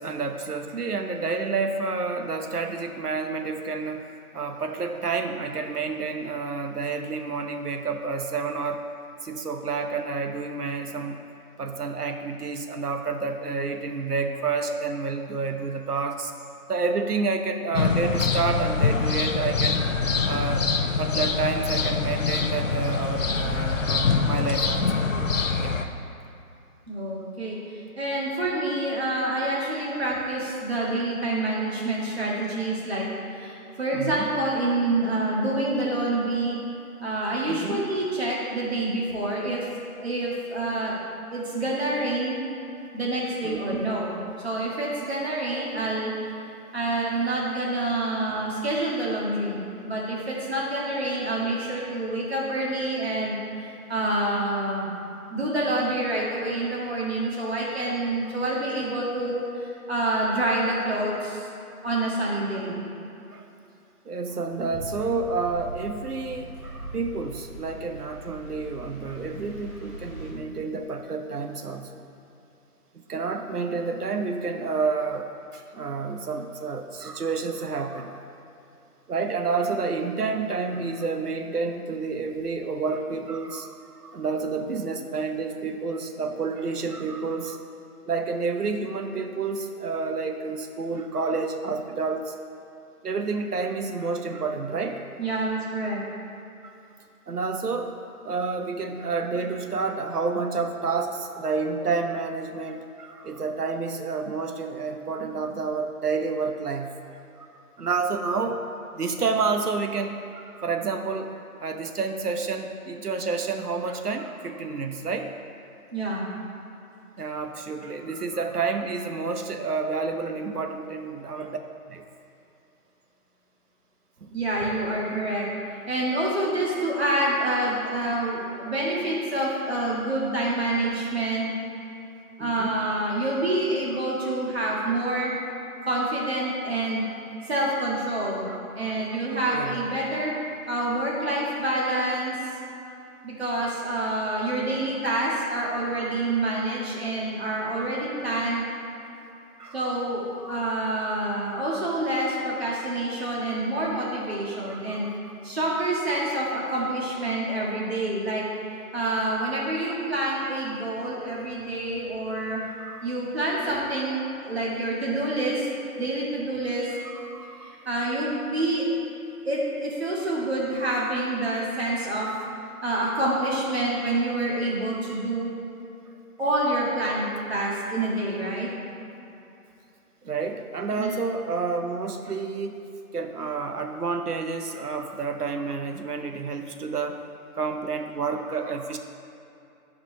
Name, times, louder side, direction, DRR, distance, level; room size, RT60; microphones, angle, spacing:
voice 1, 0.0-4.0 4.3-8.8 9.2-11.2 11.6-16.3 16.7-19.8 20.3-20.7 21.0-24.9 25.6-25.8 33.9-34.3 37.5-37.8 43.4-43.8 57.9-58.0 63.3-63.5 64.0-72.0 72.9-78.2 79.1-87.6 88.1-92.3 93.0-95.0 97.3-98.0 98.2-106.9 107.4-107.5 107.8-108.6 108.9-111.3 111.6-115.3 117.2-121.6 121.9-122.0 124.2-124.3 132.4-132.8 138.5-139.0 139.5-139.8 145.9-146.1 149.6-149.9 150.4-150.5 154.7-155.3 162.6-163.0 167.0-167.8 173.7-173.8 180.2-182.8 183.1-187.2 187.5-189.0, right 4 dB, 90° right, 5 dB, 1.0 m, -29 dB
sound 1, 17.7-25.8, left 4 dB, 60° left, 0.6 m, -24 dB
voice 2, 26.9-36.6 37.0-39.7 40.0-41.0 41.3-42.4 42.9-46.4 46.7-54.9 55.3-61.5 61.8-62.8 91.1-91.3 94.7-94.9 95.2-96.0 101.4-101.5 115.9-116.3 119.8-119.9 124.3-131.6 132.4-135.4 135.8-137.0 137.5-138.5 138.7-140.3 140.7-142.4 143.2-148.6 149.7-155.1 155.4-158.5 158.9-162.7 163.0-165.7 166.0-166.9 167.5-168.9 169.5-172.3 172.8-175.5 176.4-178.7 181.0-181.2, right 1 dB, 45° right, -5 dB, 1.9 m, -27 dB
Thunder storm recorded in German truck stop, 64.7-70.3, right 1 dB, 10° left, 1.6 m, -40 dB
13.0 x 5.0 x 3.2 m, 2.7 s
figure-of-eight pair, 175°, 45 cm